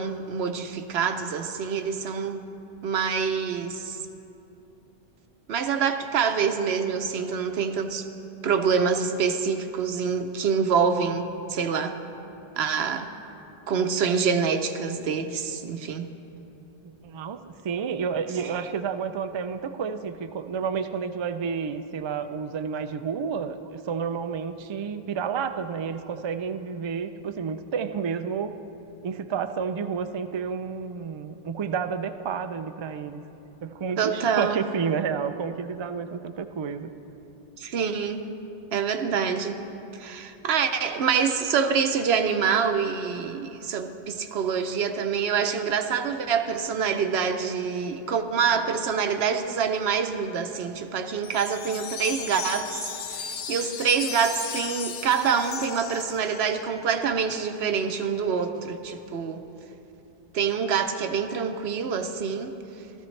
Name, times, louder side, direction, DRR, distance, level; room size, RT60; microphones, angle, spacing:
voice 1, 0.0-2.4 2.8-4.0 5.5-8.1 8.4-12.0 12.6-13.1 13.7-16.1 18.4-18.6 34.0-34.6 37.6-38.3 38.7-39.6 39.9-59.4 60.3-62.5, right 6 dB, 90° right, 8 dB, 1.0 m, -26 dB
voice 2, 16.8-28.6 29.0-33.2 33.6-36.9, right 6 dB, 50° right, 9 dB, 0.3 m, -30 dB
Wind chime, 51.2-56.6, left 8 dB, 85° left, 0.9 m, -36 dB
16.5 x 13.5 x 3.2 m, 2.9 s
omnidirectional pair, 1.0 m